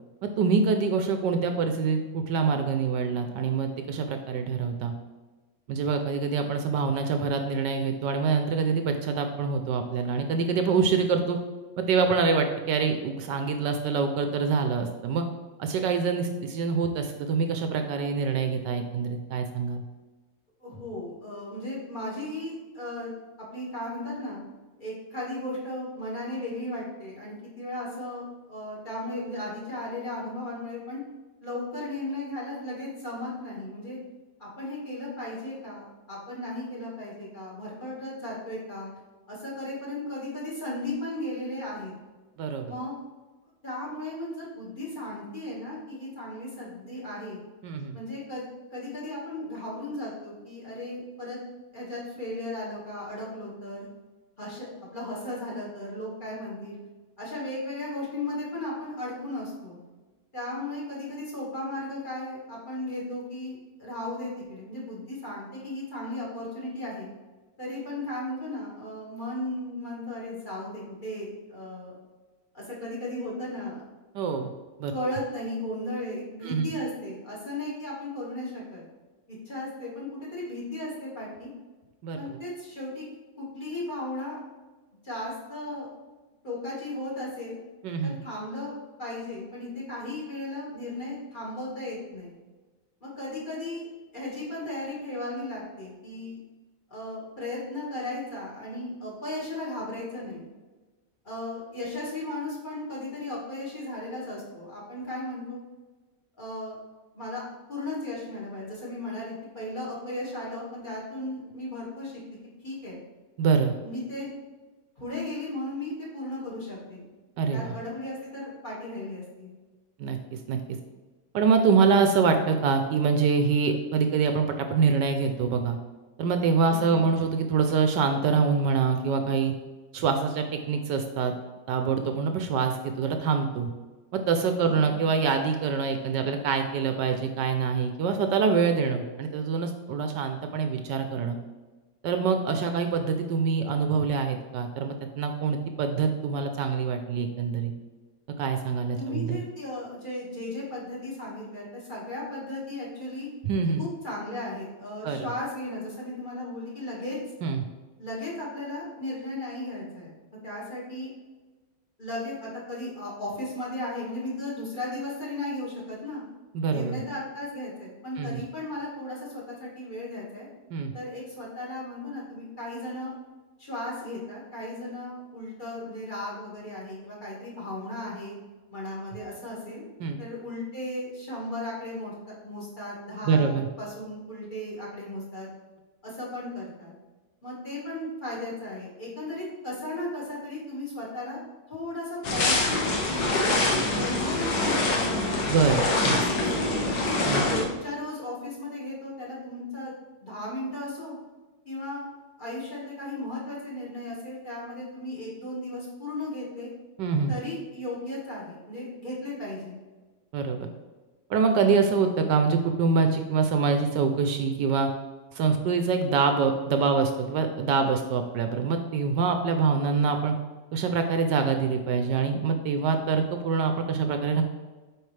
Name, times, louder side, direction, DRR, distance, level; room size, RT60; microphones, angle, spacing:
voice 1, 0.2-4.9 5.7-11.4 11.8-15.2 15.6-19.8 42.4-42.7 47.6-48.0 74.1-74.5 74.8-74.9 76.4-76.6 82.0-82.2 87.8-88.2 113.4-113.7 117.4-117.7 120.0-120.8 121.3-125.8 126.2-129.5 129.9-131.3 131.7-133.7 134.1-141.4 142.0-147.7 148.4-149.4 153.4-153.8 155.0-155.3 157.4-157.6 166.5-167.0 168.2-168.4 170.7-170.9 180.0-180.2 183.2-183.7 195.5-196.2 197.3-197.4 207.0-207.3 210.3-210.7 211.3-214.9 215.3-220.4 220.7-224.4, right 5 dB, 75° right, 6 dB, 1.2 m, -25 dB
voice 2, 20.6-23.1 23.5-24.4 24.8-31.0 31.4-34.0 34.4-38.9 39.3-41.9 42.6-43.0 43.6-47.4 47.9-51.4 51.7-53.9 54.4-56.8 57.2-59.8 60.3-67.1 67.6-71.9 72.5-73.8 74.9-78.8 79.5-81.5 82.1-83.0 83.4-84.4 85.0-85.9 86.4-87.6 88.0-92.3 93.0-93.9 94.1-96.4 96.9-100.5 101.2-105.6 106.4-106.8 107.1-107.4 107.7-112.2 112.6-113.0 113.8-114.3 115.0-117.1 117.5-119.5 126.7-127.1 134.6-135.0 149.0-153.3 153.8-157.2 158.0-160.1 160.4-161.1 162.0-166.2 166.7-170.5 170.9-173.1 173.6-178.4 178.7-179.8 180.2-182.1 182.4-185.5 186.0-186.9 187.4-191.4 191.7-192.8 193.4-195.5 195.9-197.0 197.4-199.9 200.2-201.1 201.7-202.1 202.4-206.7 207.3-209.8, left 1 dB, 25° left, -6 dB, 1.9 m, -35 dB
sound 1, 192.2-197.6, left 2 dB, 75° left, 1.7 m, -25 dB
7.8 x 4.9 x 3.3 m, 1.2 s
omnidirectional pair, 2.0 m